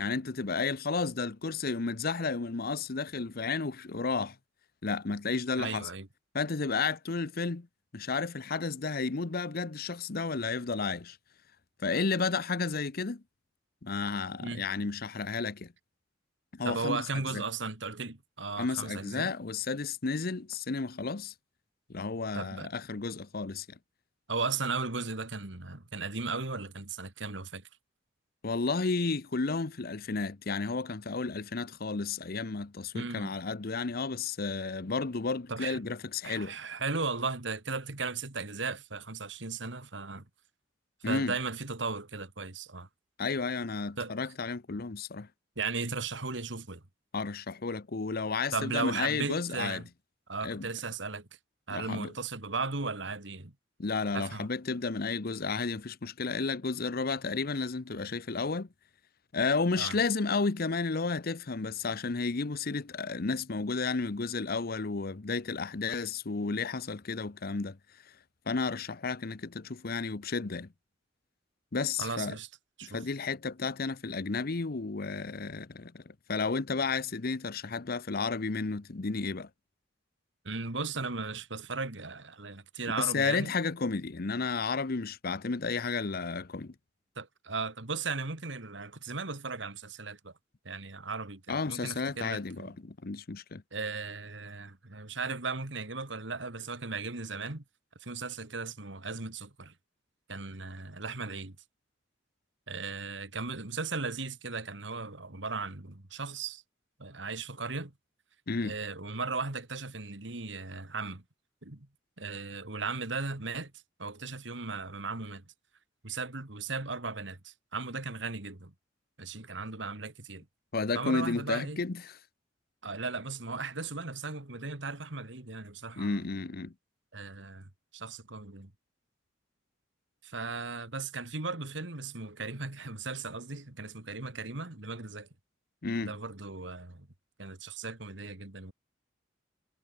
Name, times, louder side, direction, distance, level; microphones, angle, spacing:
voice 1, 0.0-4.3 4.8-5.9 6.3-7.7 7.9-11.2 11.8-13.2 13.8-15.7 16.5-17.0 17.3-17.4 18.6-21.3 21.9-23.7 28.4-36.5 41.0-41.4 43.2-45.3 47.1-49.8 50.4-50.7 51.7-52.1 53.8-58.7 59.3-67.8 68.5-70.7 71.7-72.3 72.8-79.5 83.0-86.7 91.5-93.6 108.5-108.7 120.7-122.1 126.0-126.7 135.8-136.1, left 4 dB, 50° left, 0.8 m, -32 dB
voice 2, 5.6-6.1 14.4-14.7 16.6-19.3 22.3-22.7 24.3-27.6 32.9-33.3 35.5-35.8 36.2-40.3 41.0-42.9 44.0-44.1 45.6-46.8 48.5-49.9 50.3-51.3 51.7-53.5 54.1-54.5 59.7-60.0 72.0-72.5 72.8-73.1 80.4-83.5 87.2-90.3 90.6-92.7 93.7-97.6 98.0-99.7 100.3-101.6 102.7-106.6 107.0-107.9 108.6-111.2 111.6-111.9 112.2-113.7 114.0-115.5 116.0-118.7 119.2-120.5 120.9-121.8 122.8-126.2 127.1-128.7 130.2-135.3 136.0-137.1 137.4-138.7, right 4 dB, 70° right, 2.2 m, -36 dB
head